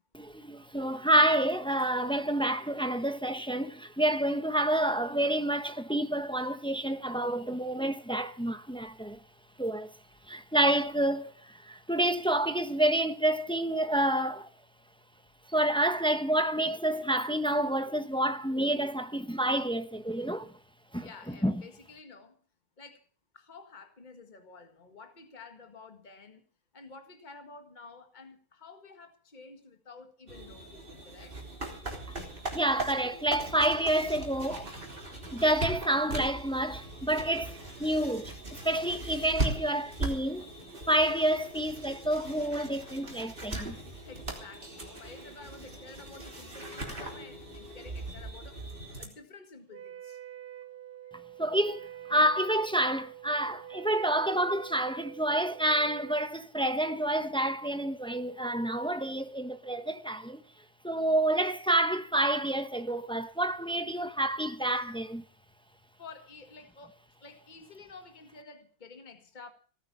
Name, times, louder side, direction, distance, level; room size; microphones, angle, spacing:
voice 1, 0.1-9.2 9.6-9.9 10.3-14.5 15.5-20.5 20.9-21.6 32.5-34.7 35.3-37.5 37.8-38.3 38.6-40.5 40.9-43.8 51.4-60.4 60.8-65.2, right 1 dB, 5° left, 0.7 m, -28 dB
voice 2, 20.9-22.4 22.8-23.0 23.3-26.4 26.7-31.4 44.0-48.6 49.0-50.2 51.0-51.1 66.0-69.5, left 4 dB, 30° left, 1.9 m, -51 dB
sound 1, 30.3-49.1, right 2 dB, 35° right, 3.9 m, -39 dB
Wind instrument woodwind instrument, 49.7-56.3, right 12 dB, 90° right, 1.8 m, -46 dB
18.0 x 9.3 x 7.1 m
omnidirectional pair, 1.6 m